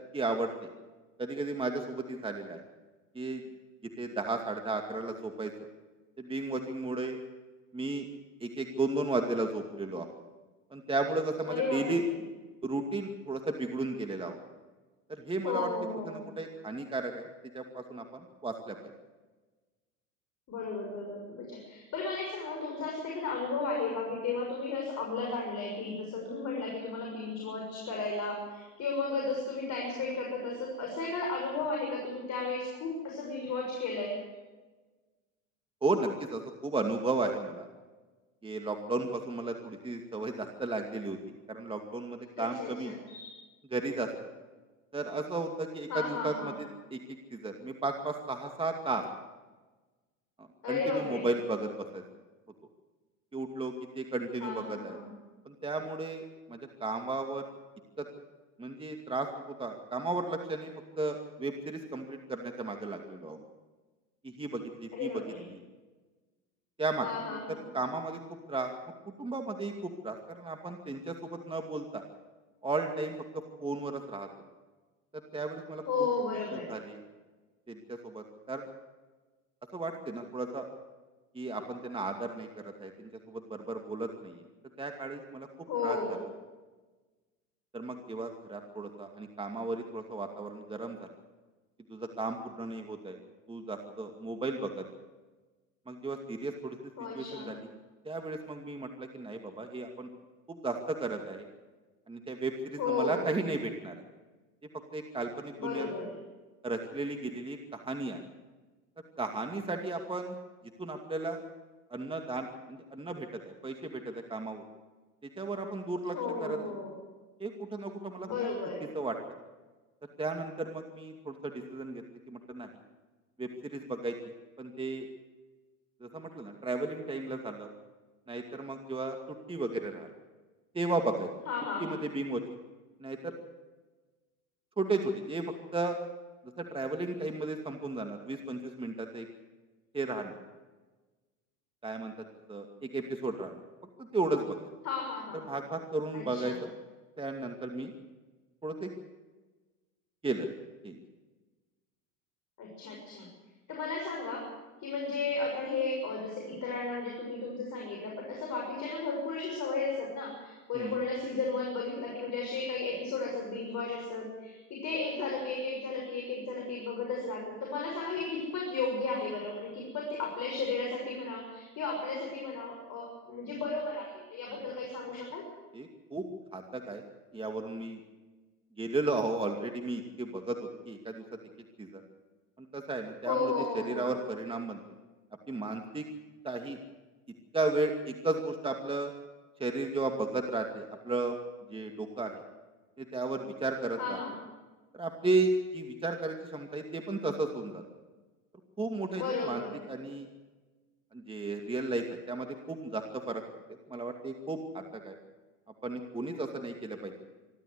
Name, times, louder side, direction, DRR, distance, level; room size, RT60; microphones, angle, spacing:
voice 1, 0.1-0.7 1.2-2.6 3.1-3.4 4.0-5.5 6.2-7.2 7.7-8.1 8.4-10.1 10.7-12.0 12.6-14.4 15.1-15.7 16.1-17.3 17.5-18.9 35.8-37.7 38.4-41.2 41.5-42.9 43.7-44.1 44.9-46.5 46.9-47.0 47.3-49.0 50.4-52.0 53.3-55.0 55.4-56.2 56.5-57.4 58.0-58.1 58.6-59.3 59.6-60.7 61.0-63.4 64.2-65.2 65.5-65.6 66.8-67.1 67.7-68.2 68.5-68.7 69.2-72.0 72.6-74.3 75.3-76.1 76.5-77.0 77.7-78.6 79.7-80.7 81.3-84.4 84.8-85.5 85.8-86.0 87.7-91.1 91.9-93.2 93.5-94.8 95.9-97.7 98.0-100.1 100.5-101.5 102.1-104.0 104.9-105.9 106.6-108.2 109.2-110.3 110.8-111.4 111.9-114.6 115.4-116.6 117.4-118.3 118.9-119.4 120.2-122.7 123.4-125.1 126.0-127.7 128.3-129.2 129.5-130.1 130.7-131.3 131.8-132.4 133.0-133.4 134.8-136.0 136.6-139.3 139.9-140.4 141.8-142.1 142.5-143.5 144.0-144.7 145.5-146.7 147.2-147.9 148.6-148.9 150.2-150.5 150.8-151.0 160.7-161.0 175.7-176.3 176.5-177.0 177.3-178.0 178.8-181.4 181.8-182.0 182.6-184.8 185.5-186.0 186.4-186.8 187.5-189.1 189.6-191.4 191.7-192.4 193.0-194.2 194.9-197.8 198.8-200.3 201.1-203.4 203.9-205.2 205.8-207.1, right 2 dB, 15° right, 4 dB, 2.4 m, -34 dB
voice 2, 11.5-12.1 15.4-16.2 20.5-34.2 42.4-43.3 45.9-46.6 50.6-51.3 54.4-55.1 64.9-65.4 67.0-67.8 75.8-76.7 85.7-86.1 97.0-97.5 102.8-103.3 105.6-106.1 116.1-117.0 118.2-118.9 131.5-132.0 144.8-145.5 146.1-146.6 152.6-153.3 153.7-154.5 154.8-175.4 183.2-184.1 194.0-194.4 199.1-199.8, left 4 dB, 45° left, 0 dB, 6.5 m, -34 dB
25.5 x 13.0 x 8.1 m, 1.2 s
hypercardioid pair, 90°, 39 cm